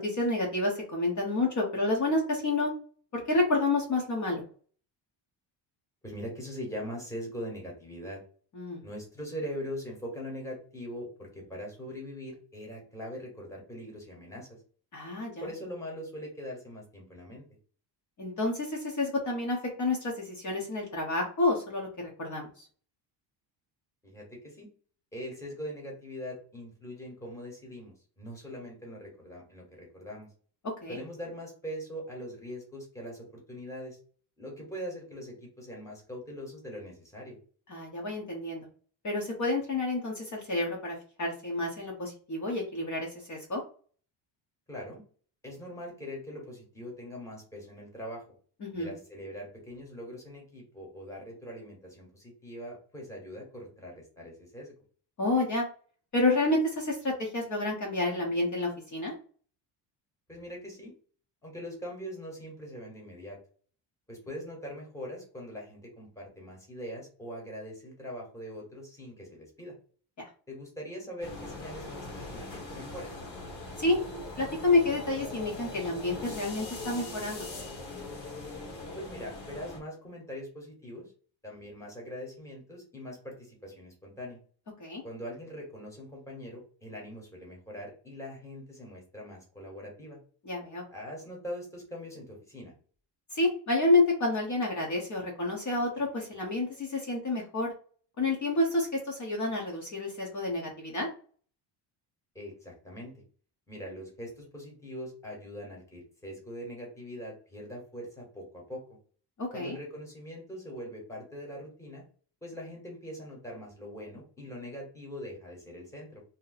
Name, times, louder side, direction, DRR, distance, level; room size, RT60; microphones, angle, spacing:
voice 1, 0.0-2.7 3.1-4.4 8.5-8.8 14.9-15.5 18.2-21.9 22.2-22.5 30.6-31.0 37.7-38.7 39.0-43.6 48.6-48.9 55.2-55.6 56.1-59.1 70.2-70.3 73.8-74.0 74.4-77.5 84.8-85.0 90.4-90.8 93.3-97.7 98.2-101.1 109.4-109.8, left 2 dB, 40° left, -2 dB, 0.9 m, -29 dB
voice 2, 6.0-8.2 8.8-14.5 15.4-17.4 24.0-24.7 25.1-30.3 30.9-34.0 34.4-37.4 44.7-45.0 45.4-48.2 48.8-54.7 60.3-60.9 61.4-63.4 64.1-69.7 70.5-73.1 78.9-81.1 81.4-84.4 85.0-90.2 90.9-92.7 102.3-103.1 103.7-108.8 109.5-112.0 112.4-116.2, equal, 5° left, -1 dB, 1.1 m, -42 dB
sound 1, 71.2-79.8, left 2 dB, 55° left, 1.3 m, -41 dB
2.8 x 2.1 x 3.9 m, 0.42 s
cardioid pair, 160°, 46 cm